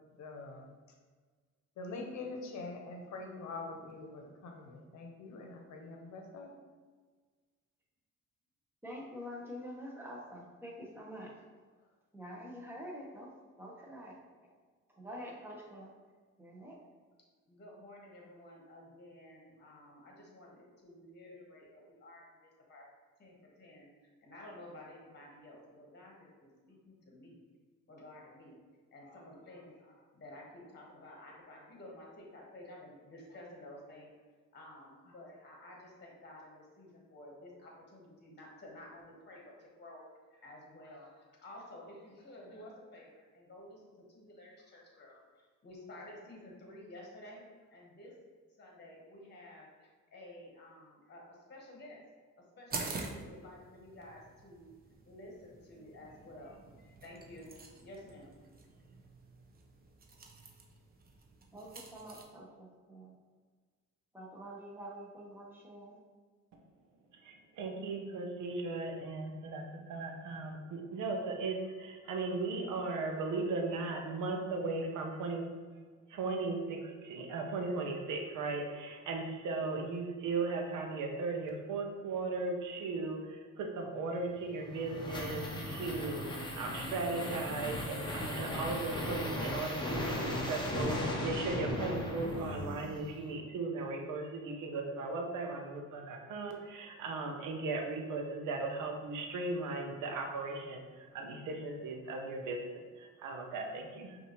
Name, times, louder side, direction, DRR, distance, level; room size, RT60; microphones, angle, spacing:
voice 1, 0.2-0.7 1.8-6.5, left 3 dB, 65° left, 2 dB, 0.9 m, -44 dB
voice 2, 8.8-11.3 12.1-13.3 13.6-14.1 15.0-15.9 16.4-16.7 61.5-63.1 64.1-66.0, equal, 5° right, -4 dB, 1.1 m, -46 dB
voice 3, 17.5-22.8 23.2-23.9 24.2-27.4 27.9-28.5 28.9-34.1 34.5-40.0 40.3-47.4 47.7-48.1 48.6-52.0 52.4-54.7 55.0-57.5 57.8-58.3, left 1 dB, 35° left, -2 dB, 1.3 m, -52 dB
sound 1, 52.7-62.2, right 3 dB, 30° right, 0.7 m, -47 dB
voice 4, 67.1-75.4 76.1-104.2, right 3 dB, 80° right, 2 dB, 0.8 m, -37 dB
sound 2, 84.4-93.3, left 1 dB, 15° left, 0.8 m, -37 dB
5.4 x 2.7 x 3.1 m, 1.5 s
cardioid pair, 90°, 30 cm